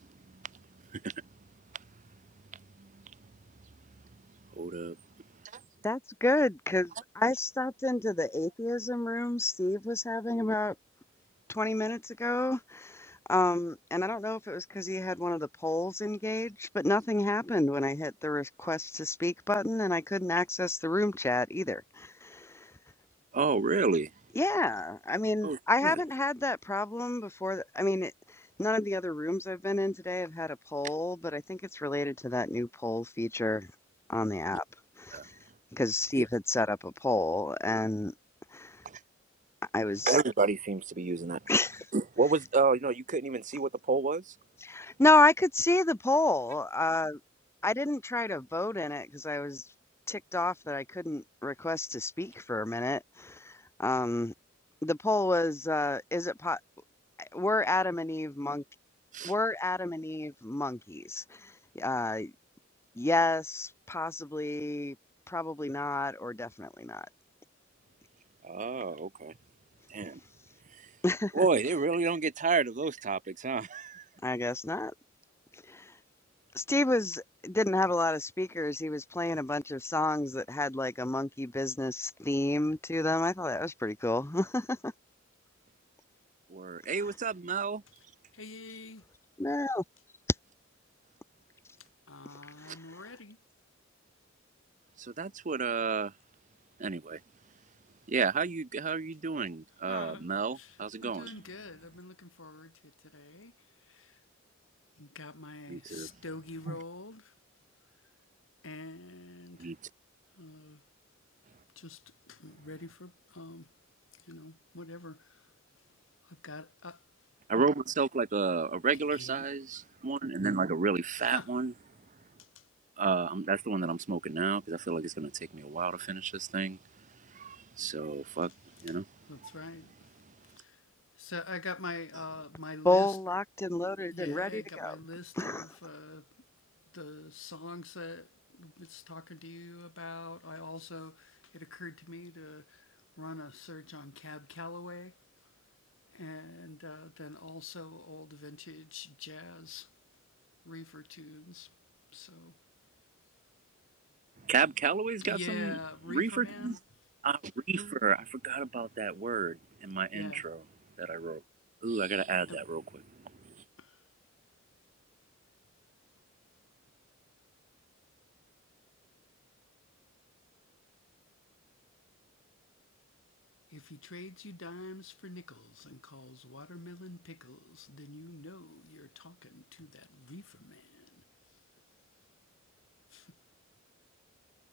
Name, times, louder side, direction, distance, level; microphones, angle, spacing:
voice 1, 4.6-5.0 23.3-24.1 25.4-25.9 35.1-35.3 36.2-36.3 38.8-39.0 40.1-41.4 41.9-44.3 59.1-59.3 68.4-69.3 69.9-70.2 71.3-74.0 86.5-87.8 95.0-96.1 96.8-97.2 98.1-101.3 105.7-106.1 106.7-106.8 109.6-109.8 117.5-121.7 123.0-126.8 127.3-128.5 128.8-129.0 154.5-155.8 156.1-156.7 157.2-160.6 161.0-161.4 161.8-162.8, right 4 dB, 40° right, 0.7 m, -31 dB
voice 2, 5.8-10.7 11.5-22.7 24.4-28.1 28.6-33.7 34.1-34.6 35.0-35.3 35.7-38.1 38.5-38.8 39.7-40.2 41.5-41.8 44.6-47.2 47.6-49.6 50.1-54.3 54.8-56.6 57.2-58.6 59.2-62.3 63.0-65.0 65.3-67.1 71.0-71.5 74.2-74.9 75.7-75.9 76.5-84.9 89.4-89.8 92.6-92.8 132.8-134.9 135.4-135.6, left 2 dB, 15° left, 0.8 m, -30 dB
voice 3, 88.3-89.0 92.1-93.4 99.9-100.2 100.5-103.5 103.8-104.2 105.0-107.3 108.6-109.7 110.3-110.8 111.8-113.7 114.1-115.5 116.2-117.0 119.1-119.5 121.3-121.5 122.4-122.6 128.9-129.0 129.3-130.1 130.5-130.8 131.1-133.2 134.1-136.3 136.9-145.1 146.1-149.9 150.6-151.7 152.1-152.6 155.2-156.8 160.1-160.4 162.5-162.6 163.8-164.0 173.7-181.2 183.1-183.3, left 3 dB, 90° left, 4.7 m, -45 dB
head